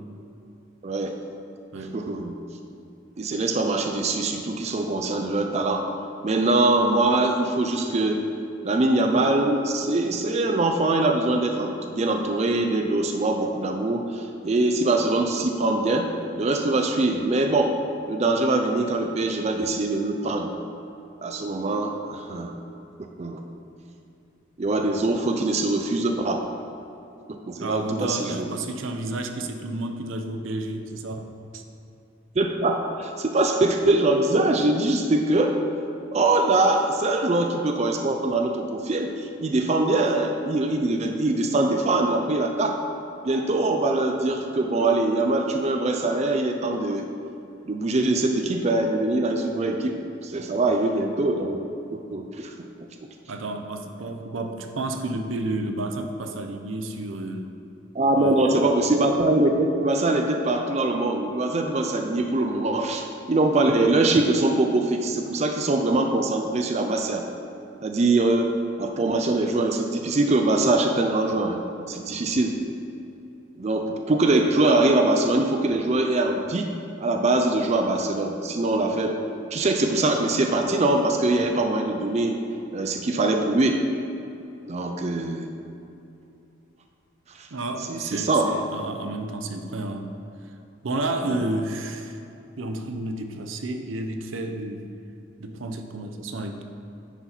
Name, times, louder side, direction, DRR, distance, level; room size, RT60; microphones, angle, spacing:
voice 1, 0.8-1.2 1.9-2.3 3.2-5.9 6.2-8.2 8.6-16.1 16.4-17.8 18.1-20.5 21.2-22.6 23.0-23.4 24.6-26.5 27.3-28.5 32.4-35.6 36.1-42.8 43.2-47.1 47.7-51.6 51.9-52.5 57.9-67.3 67.8-68.5 68.8-71.6 71.9-72.6 73.6-76.7 77.0-79.2 79.5-82.4 82.7-83.8 84.6-85.5 87.4-87.5 87.9-88.5 91.2-91.4, right 2 dB, 35° right, 4 dB, 0.4 m, -23 dB
voice 2, 27.6-31.3 31.5-31.6 53.3-57.6 58.2-58.6 87.5-90.2 90.8-92.2 92.6-94.9 95.4-96.6, right 2 dB, 85° right, 5 dB, 0.6 m, -31 dB
9.9 x 4.4 x 4.0 m, 2.8 s
head